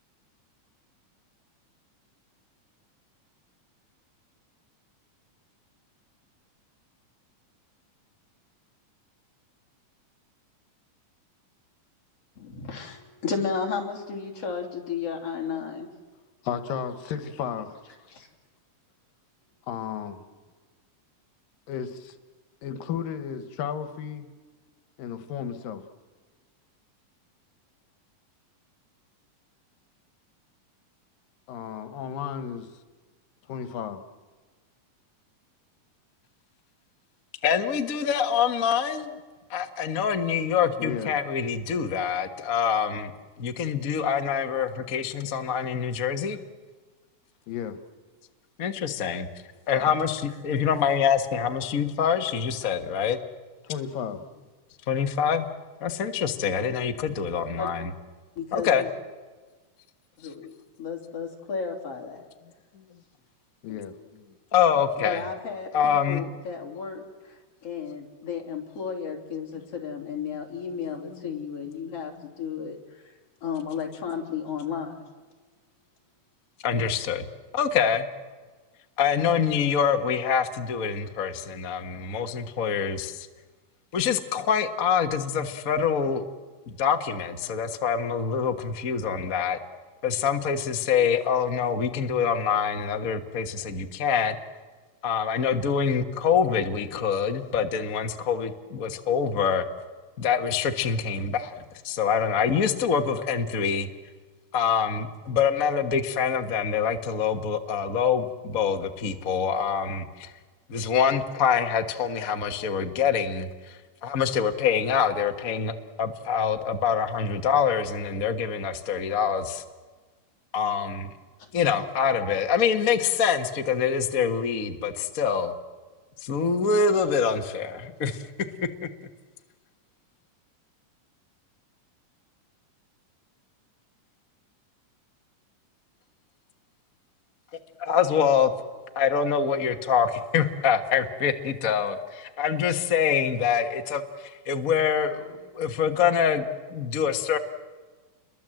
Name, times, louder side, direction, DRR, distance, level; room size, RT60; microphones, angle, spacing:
voice 1, 12.4-15.9 18.1-18.3 49.8-50.0 57.6-57.7 58.4-58.9 60.2-62.3 65.0-73.1 73.4-75.0, left 6 dB, 45° left, 1 dB, 3.9 m, -33 dB
voice 2, 16.4-17.7 19.7-20.2 21.7-22.2 22.6-24.3 25.0-25.9 31.5-32.7 33.5-34.0 40.8-41.1 47.5-47.8 53.6-54.2 63.6-63.9, left 8 dB, 85° left, 9 dB, 3.0 m, -33 dB
voice 3, 37.4-39.1 39.5-43.1 43.4-46.4 48.6-49.3 49.7-53.2 54.9-55.5 55.8-57.9 58.5-58.8 64.5-65.2 65.7-66.2 76.6-77.2 77.5-78.1 79.0-83.3 83.9-86.2 86.7-89.6 90.0-94.4 95.0-99.6 100.2-103.9 104.5-110.3 110.7-119.6 120.5-121.1 121.5-125.5 126.2-128.3 128.8-128.9 137.8-138.5 138.9-147.4, left 7 dB, 60° left, 6 dB, 0.8 m, -25 dB
29.0 x 22.5 x 7.7 m, 1.4 s
omnidirectional pair, 3.8 m